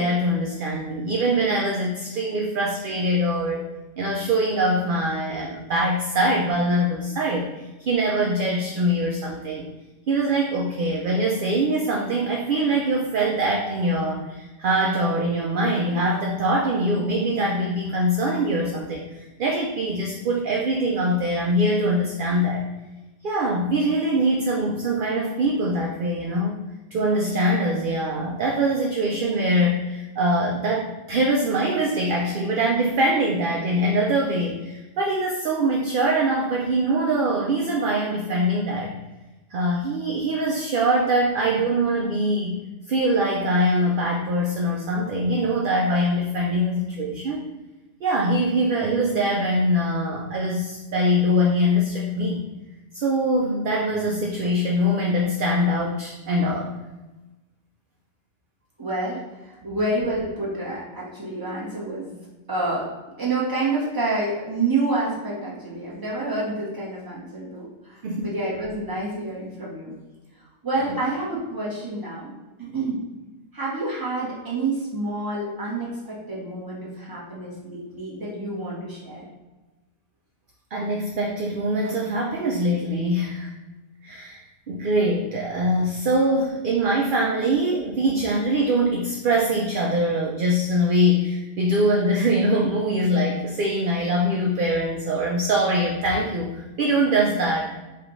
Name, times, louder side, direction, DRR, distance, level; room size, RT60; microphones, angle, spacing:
voice 1, 0.0-3.6 4.0-9.7 10.1-22.6 23.2-26.6 26.9-38.9 39.5-42.6 42.9-47.4 48.0-52.5 52.9-56.7 68.0-68.3 70.8-71.0 80.7-83.5 84.0-84.4 84.7-97.7, right 1 dB, 60° right, -1 dB, 0.6 m, -23 dB
voice 2, 58.8-62.2 62.5-62.9 63.2-69.9 70.6-72.3 72.6-73.0 73.5-79.2, right 2 dB, 20° right, -6 dB, 1.1 m, -28 dB
5.5 x 2.5 x 3.1 m, 1.1 s
omnidirectional pair, 1.2 m